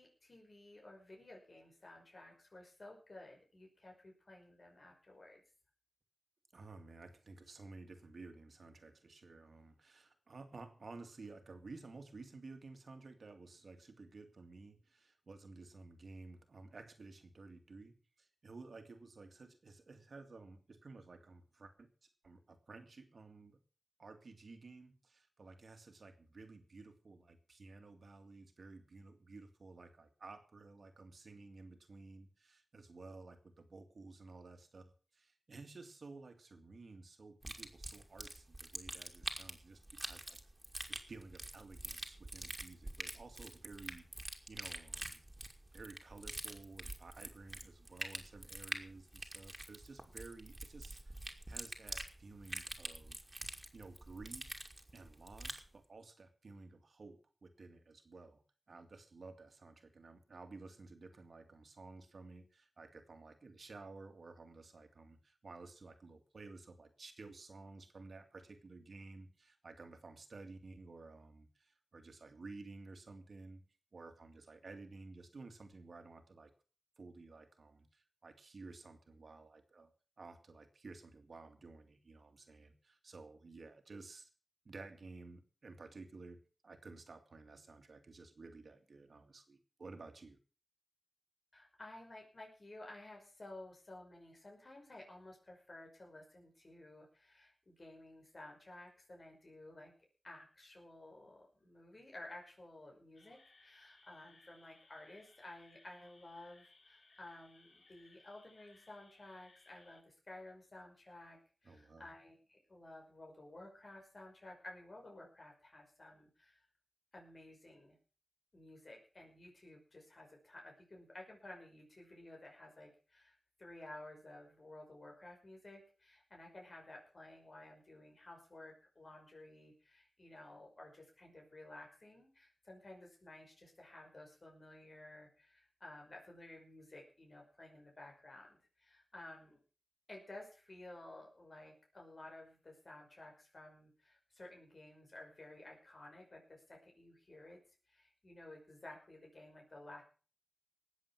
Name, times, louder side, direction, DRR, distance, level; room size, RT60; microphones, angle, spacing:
voice 1, 0.0-5.4 91.5-99.9 100.2-116.7 117.1-118.0 118.5-139.6 140.1-147.6 147.9-150.0, left 2 dB, 55° left, 0 dB, 5.6 m, -54 dB
voice 2, 6.5-23.6 24.0-40.4 40.9-51.2 51.5-53.2 53.7-54.6 54.9-73.6 73.9-76.5 77.0-79.9 80.2-84.3 84.6-90.4 111.6-112.1, right 3 dB, 75° right, 7 dB, 2.1 m, -54 dB
sound 1, 37.4-55.7, right 1 dB, 30° right, 2.4 m, -46 dB
sound 2, 103.2-110.0, left 3 dB, 70° left, 2.0 m, -66 dB
19.0 x 7.9 x 6.0 m, 0.37 s
cardioid pair, 50°, 0 cm